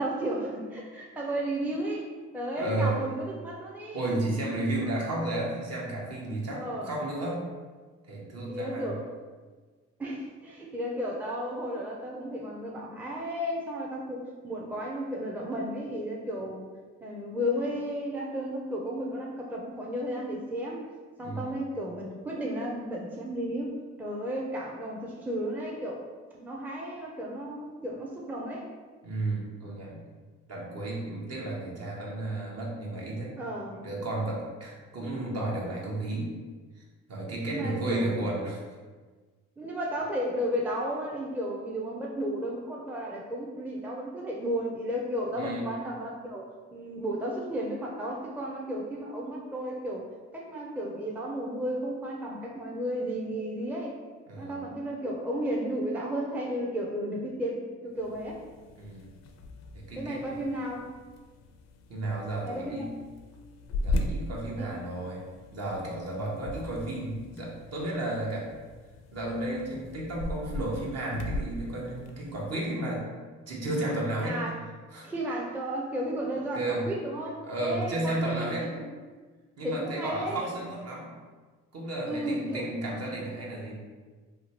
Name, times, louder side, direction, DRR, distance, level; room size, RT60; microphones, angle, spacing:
voice 1, 0.0-4.1 6.5-6.9 8.5-9.1 10.0-16.7 17.0-20.9 21.2-26.1 26.3-28.7 33.4-33.9 37.4-38.2 39.6-46.4 46.7-54.0 54.4-58.4 60.0-60.8 62.5-62.9 64.6-64.7 74.2-74.5 75.0-78.7 79.6-80.5 82.0-82.7, equal, 5° right, -2 dB, 0.5 m, -33 dB
voice 2, 2.5-3.0 3.9-7.5 8.0-8.9 21.2-21.5 29.0-30.0 30.5-33.3 33.8-36.3 36.8-36.9 37.1-38.6 45.4-45.7 54.3-54.6 58.8-59.1 59.7-60.4 61.9-62.9 63.8-65.2 65.5-68.5 69.1-73.1 73.5-74.5 74.9-75.1 76.5-76.9 77.4-78.8 79.6-81.2 81.7-83.8, right 1 dB, 55° right, -3 dB, 0.9 m, -33 dB
sound 1, 57.9-72.7, left 2 dB, 60° left, 0.4 m, -38 dB
2.8 x 2.2 x 2.9 m, 1.4 s
supercardioid pair, 60°, 31 cm